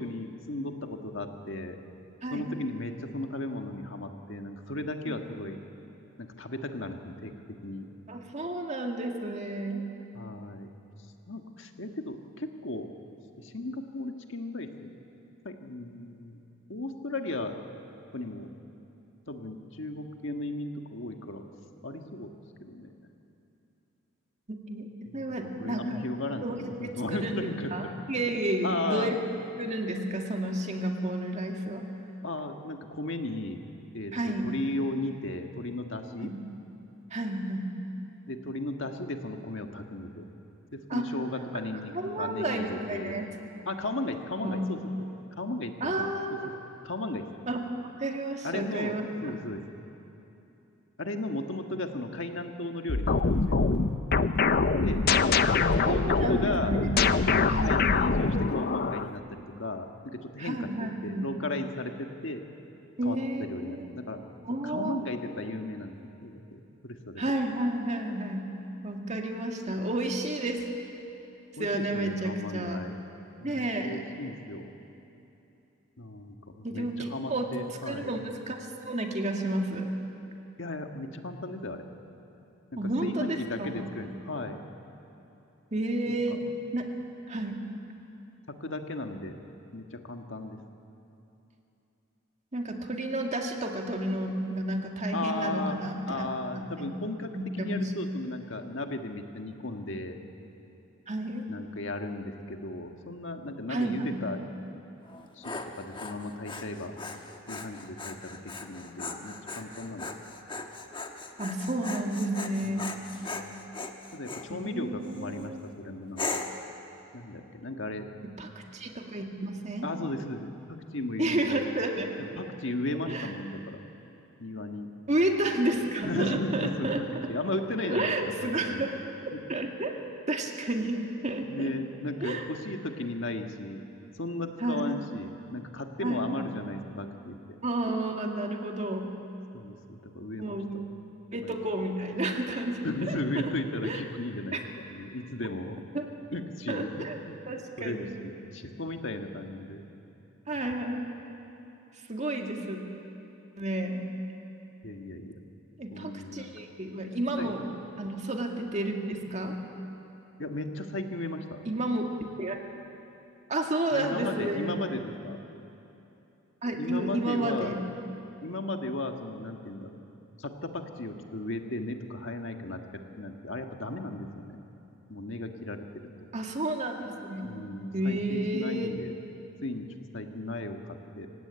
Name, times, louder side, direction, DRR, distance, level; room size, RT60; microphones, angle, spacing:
voice 1, 0.0-1.8 2.3-5.6 6.2-7.3 7.6-7.9 10.1-10.7 11.3-12.9 13.4-14.9 15.4-16.4 16.7-17.5 18.1-18.5 19.3-21.5 21.8-22.3 22.6-22.9 25.0-27.9 28.6-29.1 32.2-33.6 33.9-36.3 38.3-40.3 40.7-41.9 42.2-43.2 43.7-45.1 45.4-46.5 46.8-47.3 48.4-49.6 51.0-53.8 54.7-55.0 55.5-56.8 57.3-60.7 61.0-62.5 63.0-64.3 64.6-65.9 66.2-67.2 71.6-72.9 73.4-74.7 76.0-78.1 80.6-81.8 83.0-84.6 86.1-86.4 88.6-89.4 89.7-90.6 95.1-95.8 96.1-100.2 101.5-104.4 105.4-106.9 107.5-110.1 112.6-112.9 114.1-116.3 117.1-118.1 119.8-121.7 122.4-123.8 124.4-124.9 126.0-126.9 127.3-128.1 128.4-128.8 131.5-133.8 134.2-137.4 139.5-140.8 141.4-141.6 142.8-144.6 144.9-145.8 146.3-147.3 147.8-149.9 150.5-150.6 154.8-155.4 155.9-156.5 157.4-157.6 160.4-161.6 163.9-165.4 166.8-167.7 168.4-170.0 170.4-172.8 173.2-174.6 175.1-175.8 177.4-179.1 179.6-179.9 180.1-181.3, left 2 dB, 65° left, 5 dB, 1.7 m, -35 dB
voice 2, 2.2-2.6 5.1-5.2 8.1-9.9 24.5-24.9 25.1-26.1 26.4-26.6 26.8-29.2 29.6-31.9 34.1-34.5 36.2-36.4 37.1-37.7 40.9-41.1 41.9-43.3 44.4-44.7 45.8-46.5 47.5-49.1 55.9-56.8 57.5-58.0 60.4-61.3 63.0-63.9 64.4-65.1 67.2-68.5 68.8-70.7 71.6-72.8 73.4-74.0 76.6-77.5 77.9-79.9 82.8-83.9 85.7-86.4 86.7-86.9 87.3-87.6 92.5-96.3 96.5-96.9 97.3-97.9 101.1-101.4 103.7-104.3 111.4-112.9 114.5-115.6 118.2-119.9 121.2-122.1 123.1-123.3 125.1-127.0 127.8-128.9 129.3-129.9 130.3-131.7 132.2-132.5 134.6-134.9 136.0-136.5 137.6-139.1 140.4-140.8 141.3-143.2 143.8-144.0 144.5-144.6 145.9-146.1 146.7-148.1 150.5-151.2 152.1-152.8 153.6-154.1 155.8-157.6 158.0-159.6 161.7-162.0 162.4-162.6 163.5-164.8 166.6-167.8 176.3-177.6 177.9-178.9, right 1 dB, 35° right, 3 dB, 2.0 m, -31 dB
sound 1, 52.9-59.1, left 4 dB, 50° left, 0.7 m, -24 dB
Dog, 105.1-114.5 115.0-115.5 116.2-116.7, left 3 dB, 25° left, 1.2 m, -39 dB
26.5 x 16.5 x 8.9 m, 2.9 s
head